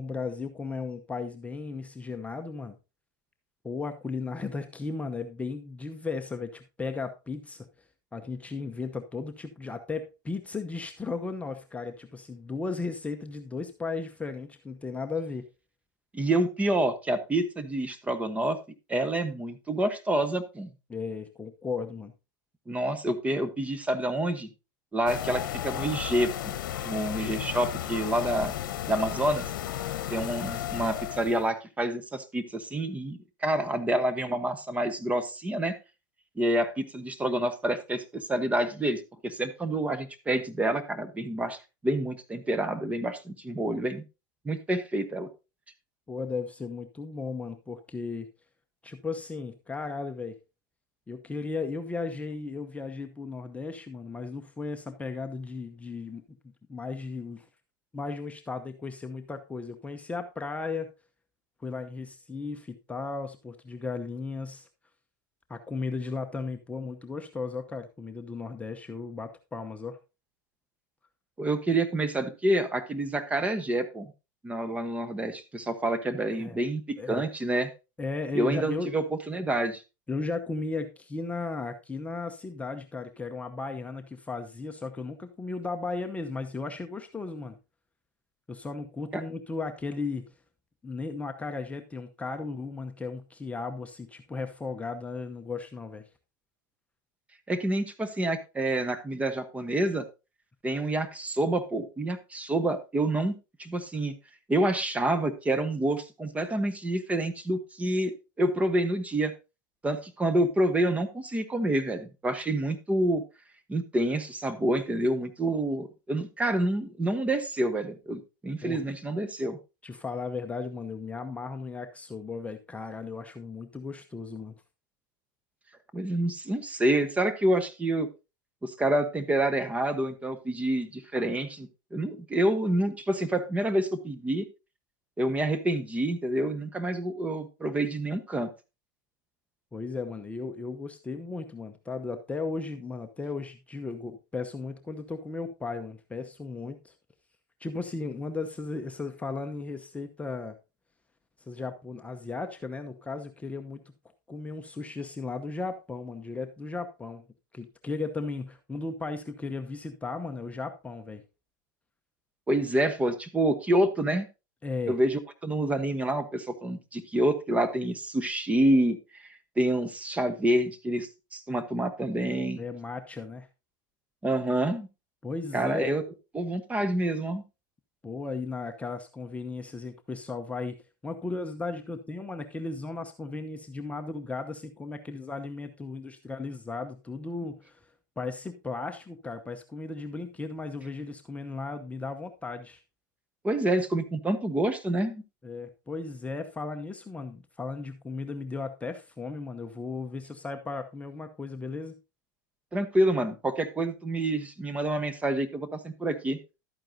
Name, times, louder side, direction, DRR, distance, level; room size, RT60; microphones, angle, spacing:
voice 1, 0.0-2.8 3.6-7.7 8.1-15.5 20.9-22.1 46.1-48.3 48.8-50.4 51.1-56.2 56.7-57.5 57.9-60.9 61.6-64.7 65.5-70.0 76.3-76.6 77.0-77.2 78.0-78.9 80.1-87.6 88.5-90.3 90.8-96.0 118.6-118.8 119.8-124.5 139.7-146.9 147.6-150.6 151.5-153.8 154.3-157.2 157.5-161.2 164.6-165.0 172.6-173.5 175.2-175.9 178.0-180.8 181.0-187.9 188.2-192.8 195.4-202.0, left 4 dB, 10° left, 6 dB, 0.8 m, -35 dB
voice 2, 16.1-18.6 18.9-20.7 22.7-24.5 24.9-26.5 26.8-28.5 28.9-29.5 30.1-35.8 36.4-44.0 44.4-45.3 71.4-74.1 74.4-77.7 78.3-79.8 89.1-89.2 97.5-100.0 100.6-104.1 104.5-108.1 108.4-109.3 109.8-113.2 113.7-119.6 125.9-128.1 128.6-134.5 135.2-138.5 162.5-164.3 164.9-169.2 169.6-172.6 174.2-174.9 175.5-176.0 176.3-177.4 193.4-195.2 202.7-206.4, right 1 dB, 15° right, 10 dB, 1.0 m, -28 dB
sound 1, 25.1-31.5, left 11 dB, 75° left, 0.9 m, -34 dB
12.0 x 8.9 x 2.7 m, 0.28 s
hypercardioid pair, 110°, 11 cm